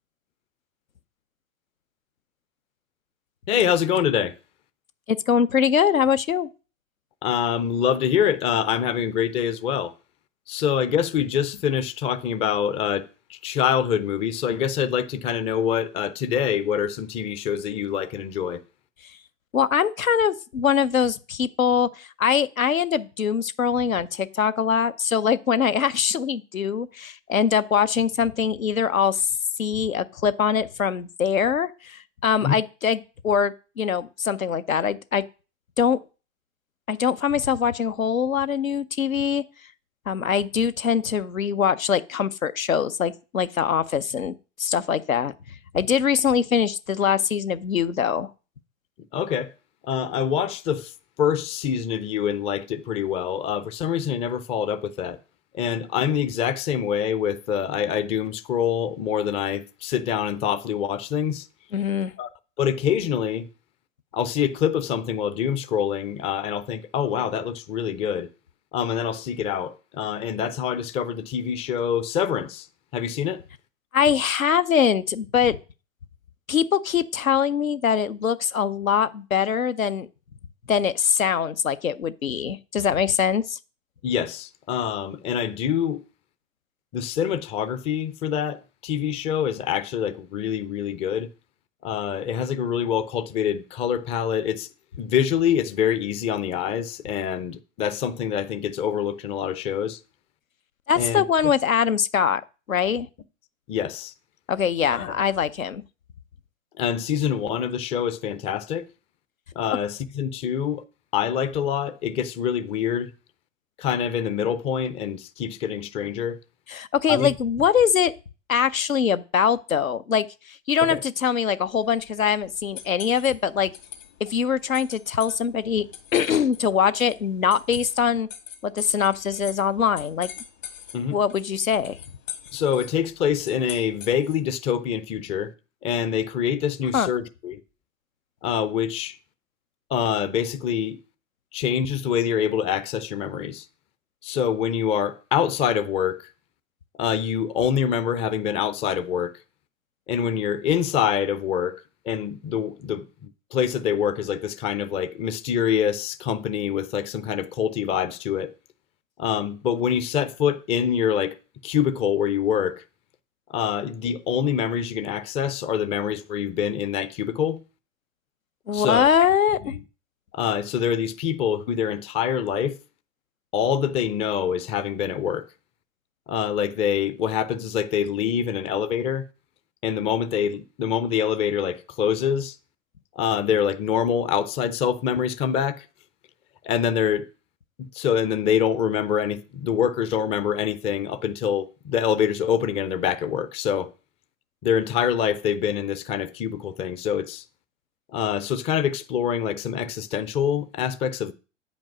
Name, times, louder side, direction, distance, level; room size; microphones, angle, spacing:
voice 1, 3.5-4.4 7.2-9.9 10.5-18.6 32.4-32.6 49.1-49.5 49.8-50.9 51.2-55.2 55.5-61.5 62.2-62.3 62.6-63.5 64.1-68.3 68.7-72.7 72.9-73.4 84.0-86.0 86.9-91.3 91.8-94.7 95.0-100.0 101.0-101.2 103.7-104.1 104.9-105.2 106.8-108.9 109.6-110.8 111.1-113.1 113.8-116.4 117.1-117.3 120.8-121.0 130.9-131.2 132.5-135.5 135.8-137.6 138.4-139.2 139.9-141.0 141.5-143.7 144.2-146.3 147.0-149.3 150.1-158.5 159.2-161.4 161.6-162.8 163.5-167.6 168.7-169.1 169.7-169.8 170.3-172.8 173.5-175.5 176.3-179.3 179.8-182.6 183.2-185.9 186.6-187.3 187.8-193.9 194.6-197.4 198.1-201.3, left 8 dB, 15° left, 0.4 m, -25 dB
voice 2, 5.1-6.5 19.5-29.3 29.6-35.2 35.8-36.0 36.9-39.4 40.1-44.3 44.6-45.3 45.7-48.3 61.7-62.1 73.9-75.6 76.5-80.1 80.7-83.6 100.9-102.4 102.7-103.1 104.5-105.8 116.7-118.1 118.5-123.7 124.2-125.9 126.1-128.3 128.6-130.3 131.1-132.0 136.9-137.1 168.7-169.7, left 8 dB, 90° left, 0.6 m, -22 dB
sound 1, 121.7-134.5, left 10 dB, 70° left, 2.2 m, -43 dB
8.8 x 5.3 x 5.9 m
figure-of-eight pair, 105°, 39 cm